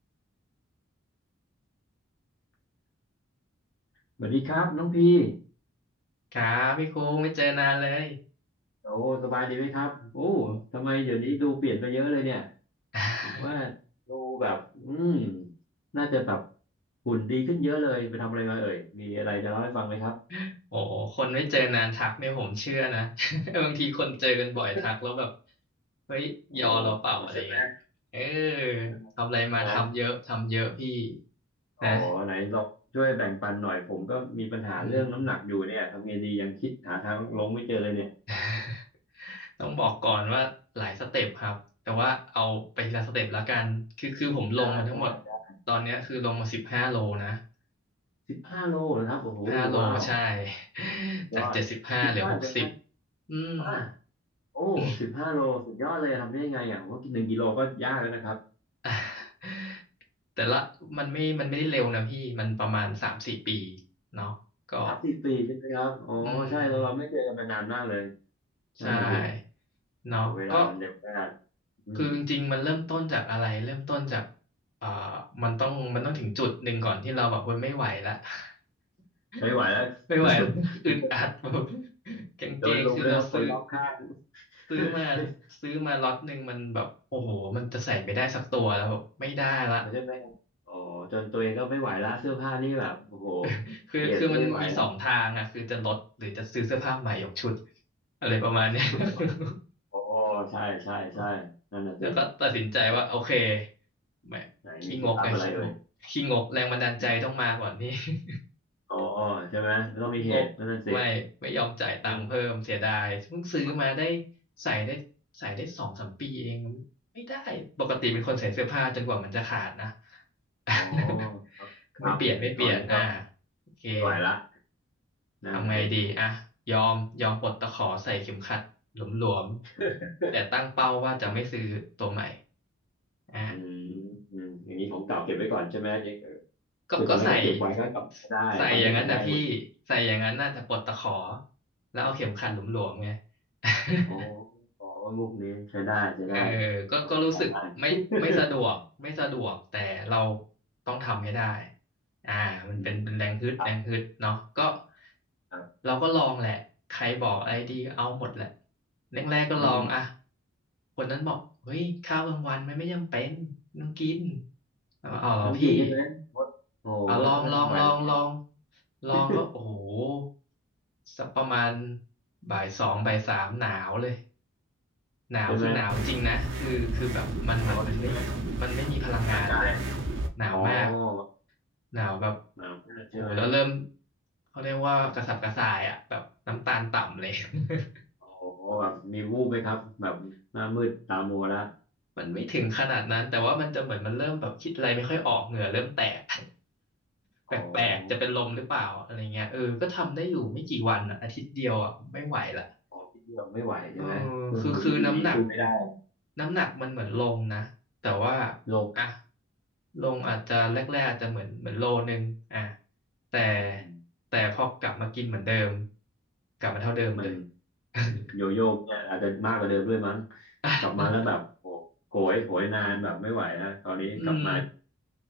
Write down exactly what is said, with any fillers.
สวัสดีครับน้องพี่ครับพี่คุงไม่เจอนานเลยโอ้สบายดีไหมครับโอ้ทำไมเดี๋ยวนี้ดูเปลี่ยนไปเยอะเลยเนี่ยผมว่าดูแบบอืมน่าจะแบบหุ่นดีขึ้นเยอะเลยไปทำอะไรมาเอ่ยมีอะไรจะเล่าให้ฟังไหมครับโอ้คนไม่เจอนานทักเนี่ยผมเชื่อนะบางทีคนเจอกันบ่อยทักแล้วแบบเฮ้ยโอ้ยอเราเปล่าอะไรใช่ไหมเงี้ยเออทำอะไรมาทำเยอะทำเยอะพี่อ๋อนะไหนลองช่วยแบ่งปันหน่อยผมก็มีปัญหาอืเรื่องน้ำหนักม อยู่เนี่ยทำไงดียังคิดหาทางลงไม่เจอเลยเนี่ย ต้องบอกก่อนว่าหลายสเต็ปครับแต่ว่าเอาไปทีละสเต็ปแล้วกันคือคือผมลงได้ได้มาทั้งหมดได้ตอนเนี้ยคือลงมาสิบห้าโลนะสิบห้าโลเหรอครับโอ้โหห้าโลว้าวใช่จากยอดเจ็ดสิบห้าสุดเหลือหกสิบยอดเลยนะอืม อ่า โอ้สิบห้าโลสุดยอดเลยทำได้ยังไงอ่ะผมว่ากินหนึ่งกิโลก็ยากแล้วนะครับ แต่ละมันไม่มันไม่ได้เร็วนะพี่มันประมาณสามสี่ปีเนาะก็สามสิบปีใช่ไหมครับอ๋ออืใช่เราเรามไม่เจอกันมานานมากเลยนั่ใช่นน่ะสิเนาะโอ้เวลาก็มันเร็วมากอืมคือจริงๆมันเริ่มต้นจากอะไรเริ่มต้นจากอ่ามันต้องมันต้องถึงจุดหนึ่งก่อนที่เราแบบเฮ้ยไม่ไหวละ ไม่ไหวแล้ว ไม่ไหวแล้วอึดอัดแบบกางโดเกงนลุมแล้วคคือเราซื้อนรอบข้างซื้อมาซื้อมาล็อตหนึ่งมันแบบโอ้โหมันจะใส่ไม่ได้สักตัวแล้วแบบไม่ได้ละ ใช่ไหมครับอ๋อจนตัวเองก็ไม่ไหวแล้วเสื้อผ้านี่แบบโอ้โหคือเปลี่ยนคือมันไม่ไหวแล้วมีสองทางอ่ะคือจะลดหรือจะซื้อเสื้อผ้าใหม่ยกชุดอะไรประมาณเนี้ย โอ้ใช่ใช่ใช่นั่นน่ะ สิแล้วก็ตัดสินใจว่าโอเคไม่ไหนมีเคล็ดลัขี้งกไงบอะไรเอ่ยขี้งกขี้งกแรงบันดาลใจต้องมาก่อนนี่ อ๋อใช่ไหมต้องมีเหงกตุนั่นน่ะสิไม่ไม่ยอมจ่ายตังค์เพิ่มเสียดายเพิ่งซื้อมาได้ใส่ได้ใส่ได้สองสามปีเองไม่ได้ปกติเป็นคนใส่เสื้อผ้าจนกว่ามันจะขาดนะ อ๋อครับค ไม่รับเปลี่ยนไม่เปลี่ยนอ่าตอนนี้ก็โอเคไม่ไหวละนั่นทำไงน่ะสิ ดีอ่ะยอมยอมปลดตะขอใส่เข็มขัดหลวมๆแต่ตั้งเป้าว่าจะไม่ซื้อตัวใหม่อ่าอืมอืมอย่างนี้ของเก่าเก็บไว้ก่อนใช่ไหมยังเออก็คือตอนนั้นก็ใส่ก็เก็บไว้ก็กลับไม่ได้ใส่อย่างตอนนี้นั้นนะพี่ใช้ได้หมดใส่อย่างนั้นน่าจะปลดตะขอแล้วเอาเข็มขัดหลวมๆไง อ๋ออ๋อมุกนี้ใช้ได้ใช้เออได้ก็ก็รู้สึกได้ได้ไม่ไม่สะดวกไม่สะดวกแต่เราต้องทำให้ได้อ่ามันเป็นเป็นแรงฮึดครับแรงฮึดเนาะก็ครับเราก็ลองแหละใครบอกอะไรดีเอาหมดแหละแรกๆก็อืมลองอ่ะคนนั้นบอกเฮ้ยข้าวกลางวันมันไม่จำเป็นไม่ต้องกินเอาเอาเหรอพี่ต้องกินใช่ไหมมดโอ้เอาลองลองลอแล้วทำไมล่ะงลองลองก็โอ้โหสักประมาณบ่ายสองบ่ายสามหนาวเลย หนาวใช่ไหมคือหนาวจริงนะคือคือแบบมันอ๋อมันมันไม่มันไม่มีพลังงาร่างกายนเลยหนาวอ๋อมากหนาวแบบหนาวมากโอ้ใช่ไหมโหแล้วเริ่มเขาเรียกว่ากระสับกระส่ายอ่ะแบบน้ำตาลต่ำเลย โอ้แบบมีวูบไหมครับแบบหน้ามืดตามัวแล้ว มันไม่ถึงขนาดนั้นแต่ว่ามันจะเหมือนมันเริ่มแบบคิดอะไรไม่ค่อยออกเหงื่อเริ่มแตกแอ๋ปลกๆจะอเป็นลมหรือเปล่าอะไรเงี้ยเออก็ทำได้อยู่ไม่กี่วันอะอาทิตย์เดียวอ่ะไม่ไหวละอ๋อพี่เดียวไม่ไหวเออใช่ไหมเพิ่งคือคือดีน้ำหนักขึ้นไม่ได้น้ำหนักมันเหมือนลงนะแต่ว่าโลกอ่ะลงอาจจะแรกๆอาจจะเหมือนเหมือนโลนึงอ่ะแต่อืมแต่พอกลับมากินเหมือนเดิมกลับมาเท่าเดิมมัน เลย โยโย่เนี่ยอาจจะมากกว่าเดิมด้วยมั้งกลับมาแล้วแบบโอ้โหยโหยนานแบบไม่ไหวฮะตอนนี้ อืกลับมาม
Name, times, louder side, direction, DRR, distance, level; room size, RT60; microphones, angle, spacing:
voice 1, 4.2-5.4 8.8-12.5 13.2-13.7 14.1-15.5 15.9-16.4 17.1-20.1 26.5-26.9 27.2-27.8 28.9-29.1 29.6-29.8 31.8-32.7 32.9-38.1 44.6-45.4 48.3-50.1 51.3-51.6 52.1-52.7 53.6-53.9 54.5-58.3 64.8-68.1 68.8-69.3 70.2-71.3 71.9-72.2 79.4-79.9 80.2-80.5 82.6-85.3 89.8-90.3 90.7-93.5 94.0-94.9 99.9-102.2 104.6-105.7 108.9-111.0 112.0-112.2 113.6-113.7 120.7-121.4 122.0-122.2 122.6-123.0 123.9-124.4 125.4-125.9 129.8-130.3 133.5-136.4 137.0-139.4 144.1-144.4 144.8-146.5 147.0-148.4 152.8-153.0 153.6-153.7 155.5-155.6 159.6-159.9 165.4-166.5 166.8-167.9 169.3-169.4 175.5-175.8 177.6-178.2 179.3-179.8 180.5-181.2 182.6-183.5 188.3-191.7 197.5-198.1 202.9-206.0 208.7-208.8 213.5-213.9 217.1-217.4 218.3-220.5 220.8-221.8 222.1-224.6, left 1 dB, 70° left, -2 dB, 0.9 m, -30 dB
voice 2, 6.3-8.1 12.9-13.6 20.3-25.3 26.1-27.6 28.1-31.2 31.8-32.1 34.8-35.0 38.3-38.8 39.2-40.5 40.7-41.5 41.9-45.1 45.7-47.4 49.5-52.6 53.3-53.8 54.8-55.0 58.8-59.8 60.4-60.6 60.9-63.8 64.1-64.4 64.7-64.9 66.2-66.8 68.8-69.4 70.0-70.7 71.9-74.2 74.8-78.5 79.3-79.5 80.1-83.5 84.7-85.2 85.6-86.9 87.1-89.8 93.4-97.5 98.2-99.5 102.0-103.7 104.2-104.5 104.9-105.7 106.0-108.4 110.2-110.4 110.9-114.2 114.6-115.0 115.4-116.8 117.1-119.9 120.7-121.2 121.5-123.2 123.8-124.1 125.5-126.4 126.7-128.6 128.9-129.6 130.3-132.4 133.3-133.5 136.9-137.6 138.6-139.6 139.9-141.4 141.9-143.2 143.6-144.3 146.3-147.5 147.8-147.9 148.2-150.4 150.9-151.7 152.2-154.8 155.8-156.6 156.9-158.5 159.1-160.1 161.0-161.4 161.6-164.4 165.0-165.9 167.1-168.4 169.0-170.2 171.1-172.0 172.4-174.2 175.3-178.2 178.6-179.7 180.4-180.9 181.9-182.3 183.1-183.8 184.5-186.2 186.5-187.8 192.2-196.4 197.5-202.6 204.0-205.4 206.4-207.7 208.0-208.5 209.0-209.1 209.9-212.7 213.3-213.8 214.3-215.8 216.6-217.4 217.9-218.3 220.6-221.1 224.1-224.6, left 1 dB, 45° left, -2 dB, 1.2 m, -29 dB
sound 1, 175.9-180.3, right 1 dB, 70° right, 0.6 m, -31 dB
3.1 x 2.6 x 3.2 m, 0.33 s
head